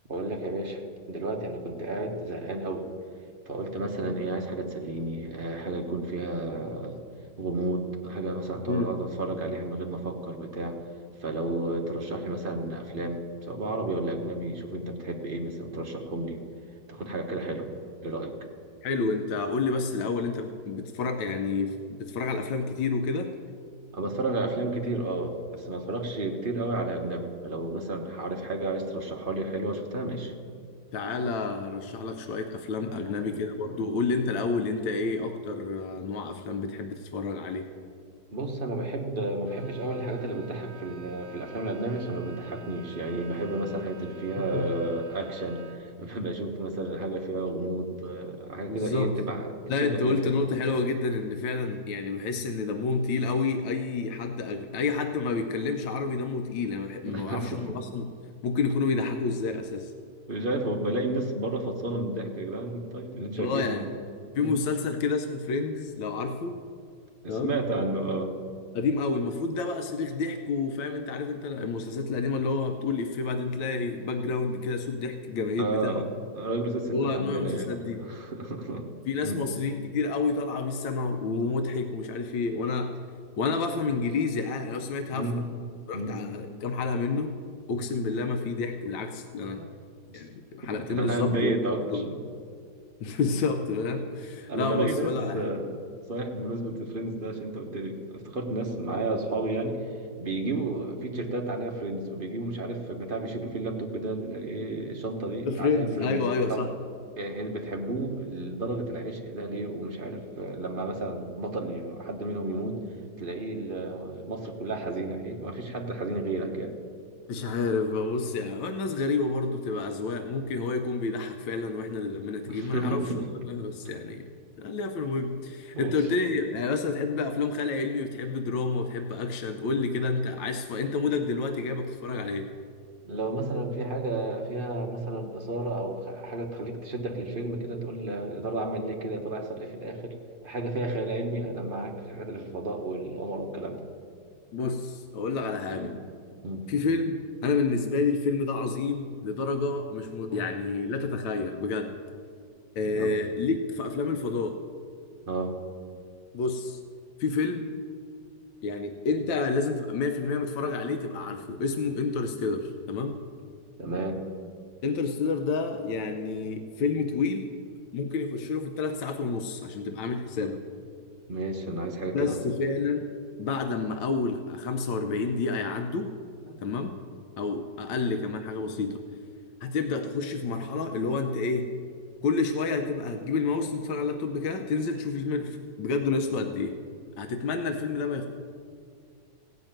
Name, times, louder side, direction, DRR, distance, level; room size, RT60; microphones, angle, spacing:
voice 1, 0.1-0.8 1.1-2.9 3.5-7.0 7.4-10.8 11.2-16.4 16.9-17.7 18.0-18.4 23.9-30.3 32.8-33.2 33.5-33.8 35.0-35.3 38.3-50.3 57.0-57.6 60.3-63.9 64.4-64.5 67.2-68.3 75.6-76.0 76.3-77.7 78.0-78.9 79.2-79.4 85.1-85.4 85.9-86.2 87.7-87.8 89.4-89.7 90.1-90.2 90.6-92.2 93.3-93.4 94.5-95.7 96.1-99.9 100.2-106.2 106.5-106.6 107.2-112.8 113.2-116.7 122.5-123.3 125.7-126.0 133.0-140.1 140.4-143.8 145.7-145.9 146.4-146.7 150.2-150.5 152.8-153.2 155.3-155.6 163.8-164.2 171.3-172.4 176.4-176.7, right 2 dB, 35° right, 2 dB, 1.0 m, -32 dB
voice 2, 18.8-23.3 30.9-37.7 44.4-44.7 48.7-49.2 49.7-58.1 58.4-59.9 63.4-63.9 64.3-66.6 67.3-67.5 68.7-76.1 76.9-78.1 79.1-83.0 83.4-85.5 85.9-87.4 87.7-89.6 90.1-91.6 91.9-92.1 93.0-95.5 105.4-106.7 117.3-124.3 124.6-132.5 144.5-145.9 146.7-151.9 152.8-154.6 156.3-156.8 157.2-157.7 158.6-163.2 164.8-167.5 167.9-170.6 172.1-173.1 173.4-176.1 176.6-177.0 177.4-179.1 179.6-181.7 182.2-186.8 187.2-188.3, left 4 dB, 90° left, 6 dB, 1.5 m, -29 dB
Bowed string instrument, 39.4-46.0, right 6 dB, 70° right, 1.7 m, -50 dB
16.0 x 6.3 x 8.9 m, 2.2 s
omnidirectional pair, 2.0 m